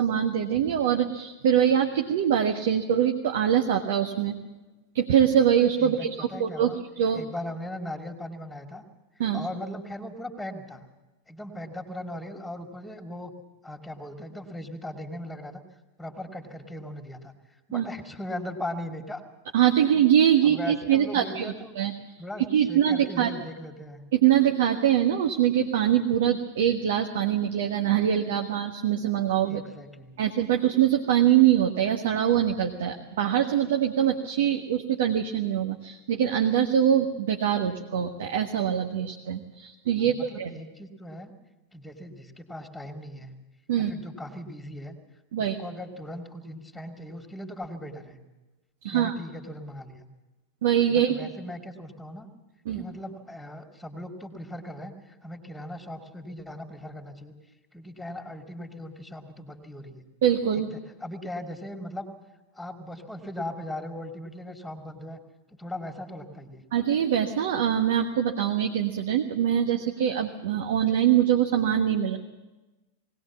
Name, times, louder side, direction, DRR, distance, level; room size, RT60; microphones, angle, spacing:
voice 1, 0.0-4.3 4.9-7.2 9.2-9.4 17.7-17.8 19.5-21.9 22.5-23.3 24.1-29.6 30.2-40.5 43.7-43.9 45.3-45.6 48.8-49.1 50.6-51.1 52.7-52.8 60.2-60.7 66.7-72.2, right 9 dB, 55° right, 4 dB, 1.4 m, -23 dB
voice 2, 5.8-6.8 7.1-8.8 9.3-10.8 11.3-13.3 13.6-15.6 16.0-19.2 20.4-21.7 22.2-24.0 29.5-30.2 39.9-41.3 41.7-43.4 43.8-45.0 45.4-48.2 48.8-50.0 50.9-52.3 52.7-57.3 57.7-60.0 60.5-62.1 62.5-65.2 65.5-66.6, left 1 dB, 5° left, 5 dB, 2.6 m, -39 dB
20.0 x 19.0 x 7.3 m, 1.1 s
figure-of-eight pair, 90°, 0 cm